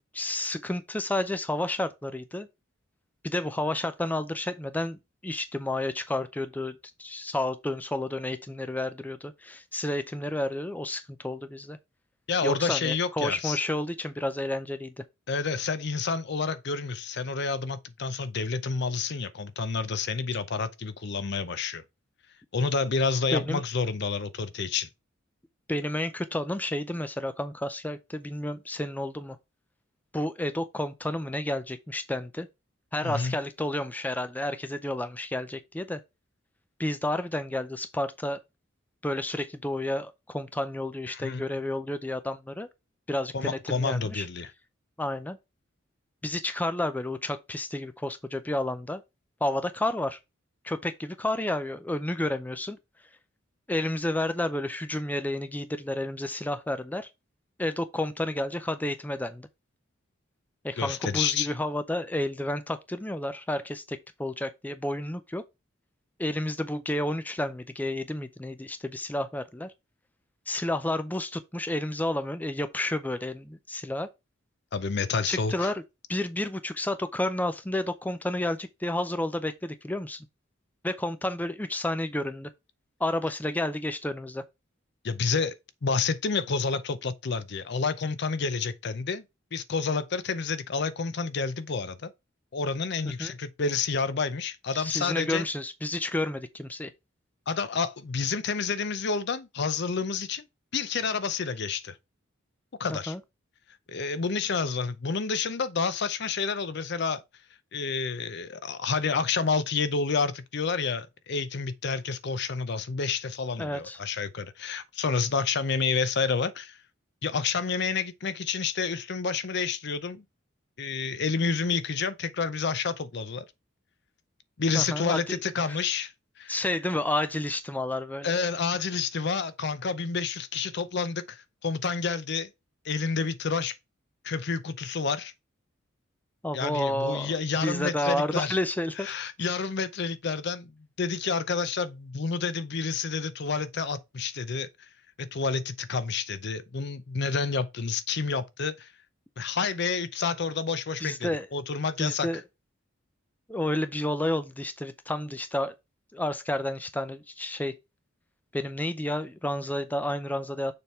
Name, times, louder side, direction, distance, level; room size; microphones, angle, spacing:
voice 1, 0.1-2.5 3.2-11.8 12.4-15.0 23.3-23.6 25.7-29.4 30.1-32.5 32.9-36.0 36.8-38.4 39.0-42.7 43.1-44.3 45.0-45.4 46.2-49.0 49.4-50.2 50.6-52.8 53.7-57.1 57.6-59.5 60.6-65.4 66.2-69.7 70.5-74.1 75.3-75.8 76.1-80.3 80.8-82.5 83.0-84.4 93.0-93.3 94.7-96.9 102.9-103.2 113.6-114.0 124.7-125.4 125.7-125.9 126.5-128.3 136.4-137.3 137.6-139.1 151.0-151.5 152.0-152.4 153.5-155.7 156.1-157.8 158.5-160.7, left 1 dB, 10° left, 0.4 m, -31 dB
voice 2, 12.3-13.6 15.3-21.8 22.5-24.9 33.0-33.3 41.1-41.4 43.3-44.5 60.8-61.5 74.7-75.7 85.0-85.6 85.8-89.2 89.5-92.1 92.5-95.4 97.5-100.4 100.7-102.0 102.8-103.1 103.9-107.2 107.7-116.8 117.2-120.2 120.8-123.4 124.6-126.1 126.4-126.7 128.2-132.5 132.8-133.8 134.2-135.3 136.5-138.6 139.0-140.7 141.0-144.7 145.2-148.9 149.4-152.3, left 5 dB, 55° left, 0.6 m, -29 dB
6.7 x 3.5 x 4.3 m
head